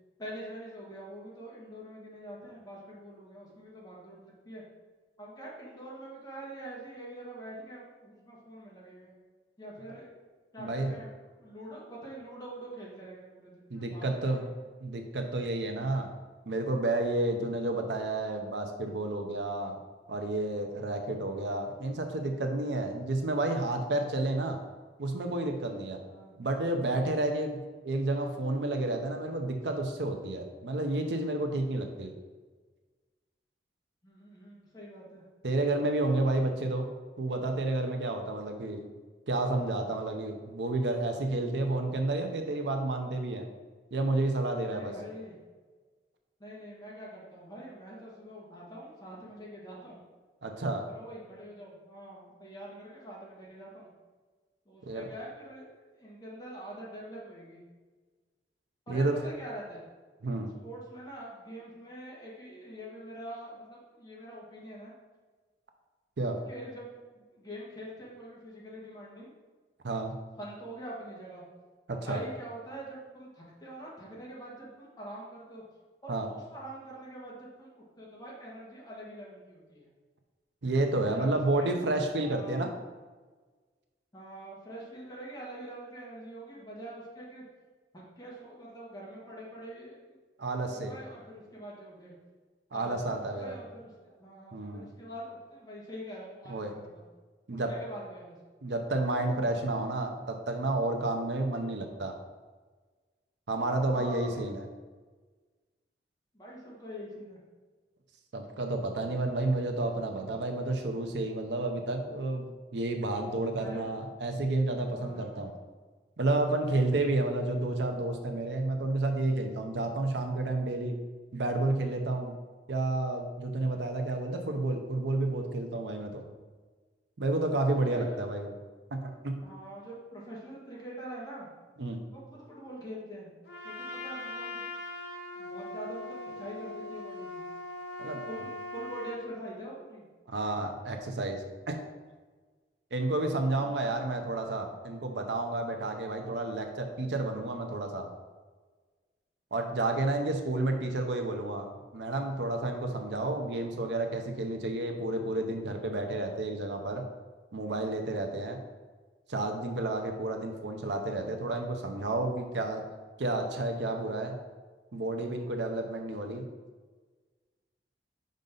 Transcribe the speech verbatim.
Tennis Venice हो गया, वो भी तो इंडोर में गिने जाते हैं। बास्केटबॉल हो गया, उसमें भी तो भाग दौड़ लगती है। अब क्या इंडोर में भी तो यार ये ऐसे ही एक जगह बैठ के उसमें फोन में लगे हुए, या फिर क्या भाई बोलते हैं, लूडो, पता ही लूडो वूडो खेलते रहेंगे पूरे दिन, दिक्कत भागते तो रहेंगे। दिक्कत तो यही है ना। मेरे को बै ये तूने जो बताया है बास्केटबॉल हो गया और ये रैकेट हो गया, इन सब से दिक्कत नहीं है, जिसमें भाई हाथ पैर चले ना उसमें कोई दिक्कत नहीं है। हाँ। बट जो बैठे रह के एक जगह फोन में लगे रहता है ना, मेरे को दिक्कत उससे होती है, मतलब ये चीज मेरे को ठीक नहीं लगती। हम्म हम्म हम्म, सही बात है। तेरे घर में भी होंगे भाई बच्चे तो, तू बता तेरे घर में क्या होता, मतलब कि क्या समझाता, मतलब कि वो भी घर ऐसे खेलते हैं फोन के अंदर, या फिर तेरी बात मानते भी हैं, या मुझे ही सलाह दे रहा है नहीं बस। भाई, नहीं नहीं, मैं क्या करता हूँ भाई, मैं तो सुबह उठाता हूँ, साथ में लेके जाता हूँ। अच्छा। चलो भाई खड़े हो जाओ, हाँ, तैयार करके साथ में लेके जाता हूँ। तो उससे ये क्या है, फिर इनके अंदर आदत डेवलप होएगी। और ये तो। पता क्या रहता है, हम्म। स्पोर्ट्स में ना, गेम्स में, एक ये भी मेरा मतलब ये मेरा ओपिनियन है क्या। कि जब गेम खेलते हैं कोई भी फिजिकली डिमांडिंग, हाँ। फन तो हो गया अपनी जगह। अच्छा। भाई क्या होता है, जब तुम थकते हो ना, थकने के बाद जब तुम आराम करते हो, और हाँ, उस आराम करने के बाद जब तुम उठते हो, तो भाई एनर्जी अलग ही लेवल की होती है। ये तो है, मतलब मतलब बॉडी उसमें, फ्रेश फील करती है ना। हाँ हाँ, फ्रेश फील करेगी, अलग ही लेवल पे एनर्जी होगी, बजाय उसके कि थक के सो, मतलब घर में पड़े पड़े आलस सो से गए और फिर उसके बाद जो उठे। हाँ, आलस आता है सो फिर। गए और फिर उसके, हाँ, फिर हम्म। उसके बाद उठते हैं भाई, सही क्या है, आलस वही। आलस करो, उठने जब के बाद भी आलस। जब तक माइंड फ्रेश ना हो ना, तब तक ना और काम में मन नहीं लगता। हमारा तो भाई यही हाँ सीन है। भाई, सबका यही सीन है। सबका तो पता नहीं, बट भाई मुझे तो अपना पता भाई, मैं तो शुरू से ही मतलब अभी तक अ, यही भाग दौड़ करना, मैं, ऐसे गेम ज्यादा पसंद करता हूँ। मतलब अपन खेलते भी है, मतलब जो दो चार दोस्त है मेरे, मैं तो उनके साथ यही खेलता हूँ, जाता हूँ शाम के टाइम डेली बैट बॉल खेल लेता हूँ, या जो तूने बताया था क्या बोलता है, फुटबॉल फुटबॉल भी बहुत खेलता हूँ भाई मैं तो। मेरे को तो काफी बढ़िया भाई, लगता है भाई। हाँ, जो प्रोफेशनल क्रिकेटर है ना, हम्म। वो खुद फुटबॉल खेलते हैं, क्योंकि पता है फुटबॉल बहुत ज़्यादा मतलब खिंचाई कर देती है बॉडी की। फुल मतलब फुल बॉडी एक्सरसाइज है वो पूरी। हाँ, एक्सरसाइज। इनको भी समझाऊंगा यार, मैं थोड़ा सा इनको बताऊंगा बैठा के भाई, थोड़ा लेक्चर टीचर बनूंगा मैं थोड़ा सा, और जाके ना इनके स्कूल में टीचर को ही बोलूंगा, मैडम थोड़ा सा इनको समझाओ गेम्स वगैरह कैसे खेलनी चाहिए, ये पूरे पूरे दिन घर पे बैठे रहते हैं एक जगह पर, मोबाइल लेते रहते हैं, चार्जिंग पे लगा के पूरा दिन फोन चलाते रहते हैं, थोड़ा इनको समझाओ कि क्या क्या अच्छा है क्या बुरा है, बॉडी भी इनको डेवलपमेंट नहीं हो रही।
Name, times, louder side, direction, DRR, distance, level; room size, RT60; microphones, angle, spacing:
voice 1, 0.2-4.6 5.2-9.1 9.6-10.1 10.5-11.1 11.4-14.5 26.1-26.4 34.0-35.2 44.6-45.4 46.4-50.0 50.9-53.9 54.6-57.6 58.9-59.8 60.6-64.9 66.5-69.3 70.4-71.4 71.9-75.6 76.0-79.8 81.0-81.8 82.1-82.7 84.1-87.4 87.9-90.1 90.7-92.1 92.7-97.0 97.5-98.4 103.9-104.5 106.3-107.4 113.6-113.8 114.9-115.5 123.6-123.8 127.8-128.2 129.4-131.5 132.1-133.3 133.6-134.7 135.3-137.4 138.2-140.0, right 1 dB, 20° left, -5 dB, 1.7 m, -44 dB
voice 2, 10.6-11.0 13.7-14.4 14.8-16.1 16.5-19.8 20.1-24.6 25.0-26.0 26.4-27.6 27.8-32.1 35.4-36.9 37.2-38.8 39.3-43.4 43.9-44.9 50.4-50.8 54.9-55.1 58.9-59.2 60.2-60.5 66.2-66.4 69.8-70.1 71.9-72.2 76.1-76.3 80.6-82.7 90.4-90.9 92.7-93.5 94.5-94.9 96.5-96.7 97.5-97.7 98.6-102.1 103.5-104.7 108.3-115.5 116.2-120.9 121.3-122.3 122.7-126.2 127.2-128.6 128.9-129.4 131.8-132.0 138.0-138.2 140.3-141.8 142.9-148.1 149.5-157.0 157.5-158.6 159.3-162.8 163.2-164.4 164.9-166.4, right 2 dB, 70° right, 4 dB, 0.7 m, -31 dB
Trumpet, 133.4-139.2, left 1 dB, 70° left, 1.0 m, -40 dB
5.3 x 5.2 x 3.9 m, 1.4 s
head